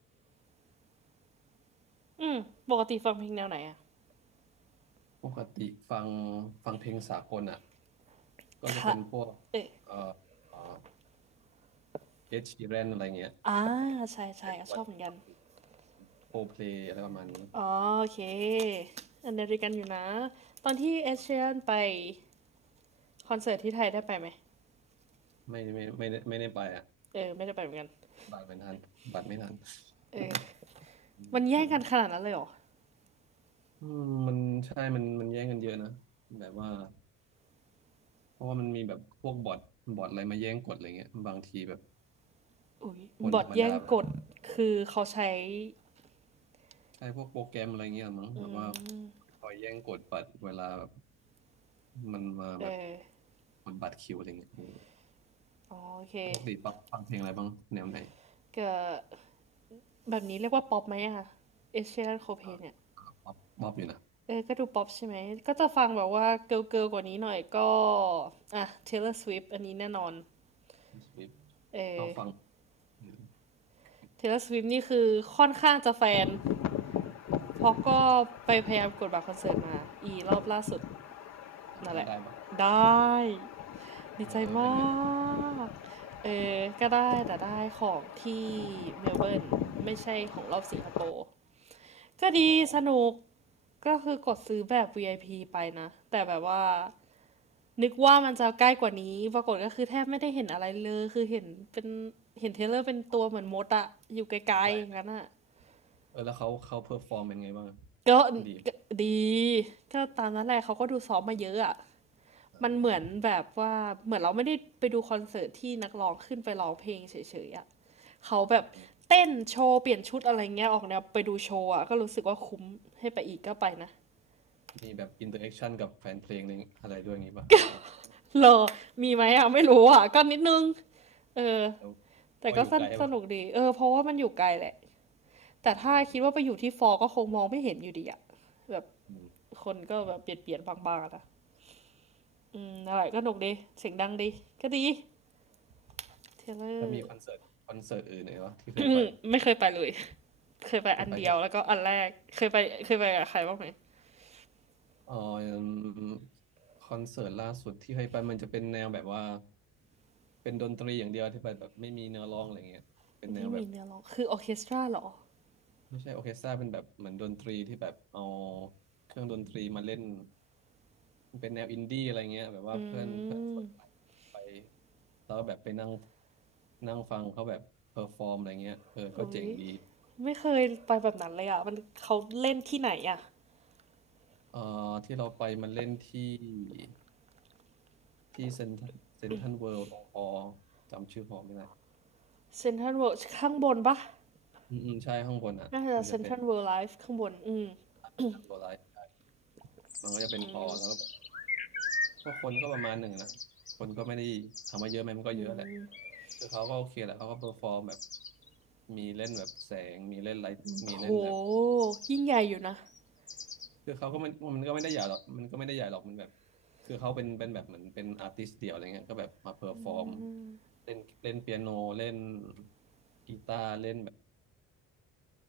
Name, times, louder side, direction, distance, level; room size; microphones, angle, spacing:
voice 1, 2.2-3.7 8.7-9.0 9.5-9.6 13.4-14.6 15.0-15.1 17.5-18.9 19.2-20.3 20.6-22.1 23.3-24.3 27.1-27.9 30.1-30.4 31.3-32.5 42.8-44.0 44.4-45.7 48.4-49.0 52.6-53.0 55.7-56.4 58.6-59.0 60.1-61.3 61.7-62.7 64.3-70.2 71.7-72.1 74.2-76.4 77.6-80.8 81.8-82.0 82.6-83.5 83.8-86.0 86.2-89.5 89.8-91.2 92.2-93.1 93.8-96.9 97.8-102.1 102.4-105.2 108.1-108.4 108.9-111.8 112.6-117.6 118.2-123.9 127.5-128.0 128.3-130.8 131.4-131.7 132.4-134.7 135.6-138.2 138.7-138.8 139.6-141.1 142.5-144.3 144.6-145.0 146.5-147.0 148.8-150.1 150.6-153.7 163.4-165.1 172.7-173.7 179.2-179.5 180.2-183.3 189.3-189.4 192.6-194.1 195.7-197.8 198.2-198.4 200.6-200.7 211.0-212.8, right 6 dB, 20° right, 0.7 m, -29 dB
voice 2, 5.2-7.6 8.6-9.4 9.9-10.2 10.5-10.8 12.3-13.3 14.4-14.9 16.0-16.1 16.3-17.5 25.5-26.8 28.3-29.9 30.2-30.4 31.2-31.8 33.8-36.0 36.3-36.9 38.4-41.8 43.2-43.9 47.0-48.8 49.4-50.9 51.9-52.7 53.7-54.8 56.3-58.1 62.4-62.6 63.0-64.0 70.9-71.3 72.0-72.3 73.0-73.3 81.7-82.3 84.2-84.9 92.5-92.8 103.1-103.2 104.7-104.8 106.1-107.8 108.4-108.6 112.5-113.1 118.8-118.9 124.8-127.5 131.8-132.0 132.5-133.1 135.6-136.0 139.1-139.3 140.0-140.1 146.8-147.4 147.7-149.1 151.0-151.3 155.1-156.3 156.8-159.4 160.4-162.8 163.2-163.7 165.9-168.7 169.1-170.3 171.3-173.4 173.8-173.9 174.3-174.7 175.3-176.0 176.8-177.7 178.0-179.8 184.5-187.0 188.3-190.6 190.9-191.7 194.7-195.7 196.0-196.3 198.4-199.1 200.0-201.1 202.2-203.4 203.8-205.7 206.4-208.0 208.9-211.4 213.9-216.3 216.8-220.3 220.9-222.7 223.3-224.1, right 11 dB, 85° right, 0.9 m, -38 dB
sound 1, 76.1-91.1, left 10 dB, 55° left, 1.2 m, -37 dB
sound 2, 199.9-205.0 205.6-206.7 207.2-207.5 207.9-208.5 209.2-209.7 210.6-211.1 211.3-213.0 213.3-213.7 214.8-215.2, left 4 dB, 25° left, 1.0 m, -39 dB
20.0 x 14.0 x 2.4 m
cardioid pair, 130°, 32 cm